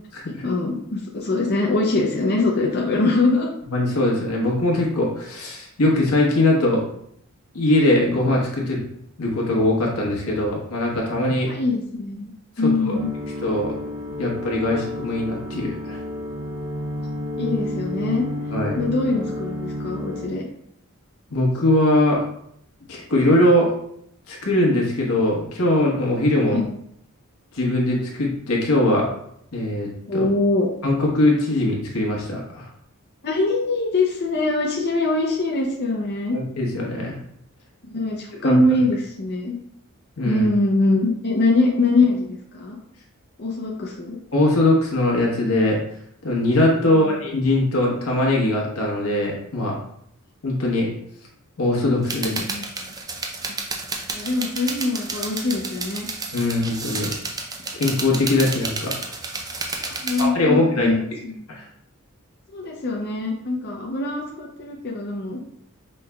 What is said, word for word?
うん、そそうですね。美味しいですよね、外で食べるの。まりそうですよね。僕も結構、よく最近だと家でご飯作ってることが多かったんですけど、まあなんかたまあ、にいいですね。う外行くん。と、やっぱり外食もいいなっていう。いいですよね。はい。どういうの作るんですか、お家で。僕は結構いろいろ作るんですけど、今日のお昼はい。も自分で作って、今日は、えーっおと、お。韓国チヂミ作りました。あ、いいですね。チヂミ美味しいですよね。いいですよね。うん、食簡単で。感もいいですしね。うんうん。うん。え、何、何味ですか？オーソドックス。オーソドックスのやつで、多分ニラと人参と玉ねぎがあったので、まあ、本当にオーソドックスです。あ、でもそういうのもやっぱ美味しいですよね。うん、本当に。健康的だし、なんか、あんまり重くうん。ないっていう。そうですよね。なんか油は使ってるけど、でも、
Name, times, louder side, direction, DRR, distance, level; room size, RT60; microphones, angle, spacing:
voice 1, 0.4-3.5 11.5-12.3 12.6-13.1 17.4-18.3 18.8-20.4 26.5-26.7 30.1-30.7 33.2-36.4 37.8-39.6 40.2-42.8 43.4-44.2 46.9-47.2 52.3-52.6 54.1-56.1 59.8-61.5 62.5-65.4, left 2 dB, 50° left, -2 dB, 0.6 m, -23 dB
voice 2, 3.7-6.8 7.5-8.8 9.2-11.5 12.6-13.0 13.4-13.7 14.2-16.0 18.5-18.7 21.3-22.2 22.9-23.7 24.3-26.6 27.5-29.1 29.5-30.3 30.8-32.7 36.3-37.2 38.4-38.6 40.2-40.5 44.3-45.8 46.2-49.7 50.4-50.9 51.6-52.6 56.3-57.1 57.8-59.0 59.5-59.9 60.2-60.9 61.5-61.7, left 1 dB, 85° left, -2 dB, 1.2 m, -21 dB
sound 1, 12.9-20.3, left 1 dB, 70° right, 0.6 m, -30 dB
sound 2, 52.0-60.2, right 3 dB, 15° right, 0.4 m, -31 dB
5.4 x 3.2 x 2.2 m, 0.72 s
head